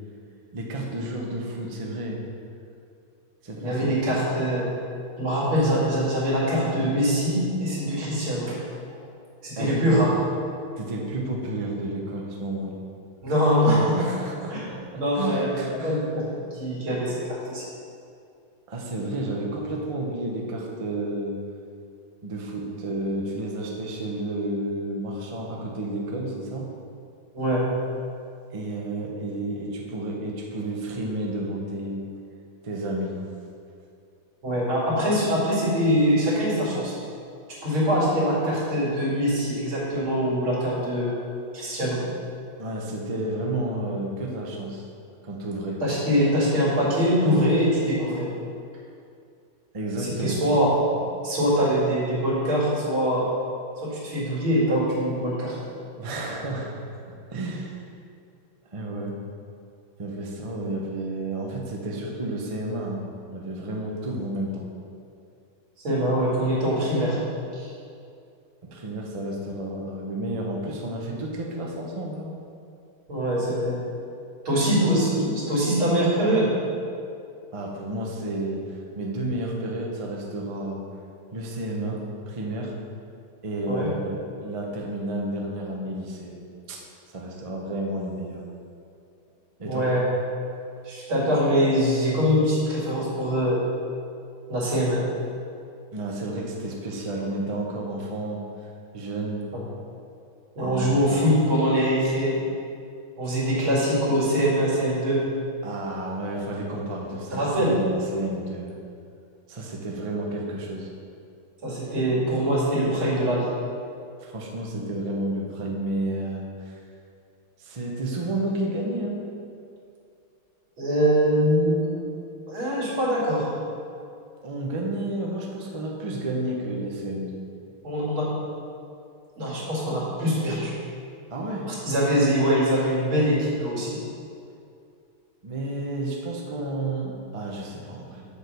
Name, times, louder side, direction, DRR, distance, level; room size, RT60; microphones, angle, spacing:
voice 1, 0.5-2.2 3.4-4.0 9.6-10.0 10.8-12.8 14.0-16.0 18.7-21.4 22.2-26.7 28.5-32.1 32.6-33.2 42.6-44.8 45.2-45.8 49.7-50.4 56.0-57.8 58.7-59.1 60.0-64.7 68.7-72.3 77.5-80.8 81.3-82.0 82.3-82.7 83.4-86.3 86.7-86.8 87.1-88.4 89.6-89.9 95.9-98.4 98.9-99.5 100.6-101.1 105.6-108.7 109.5-110.9 114.2-116.8 117.6-119.2 124.4-127.4 131.3-131.7 135.4-138.2, right 1 dB, 60° right, -1 dB, 0.3 m, -31 dB
voice 2, 3.6-4.7 5.2-8.6 8.9-9.0 9.4-10.1 13.2-14.1 14.5-14.7 15.0-17.6 27.3-27.7 34.4-36.9 37.6-41.1 41.5-42.0 45.8-48.3 50.0-51.0 51.2-53.3 53.8-55.6 65.8-67.2 67.5-67.7 73.1-73.8 74.4-76.5 83.7-83.9 89.6-90.1 90.8-93.6 94.5-95.0 99.5-99.6 100.6-102.4 103.2-105.2 107.3-107.8 111.6-113.5 120.8-121.9 122.5-123.5 127.8-128.3 129.3-130.7 131.7-134.0, equal, 90° right, -6 dB, 3.2 m, -23 dB
7.2 x 4.8 x 6.7 m, 2.5 s
omnidirectional pair, 2.2 m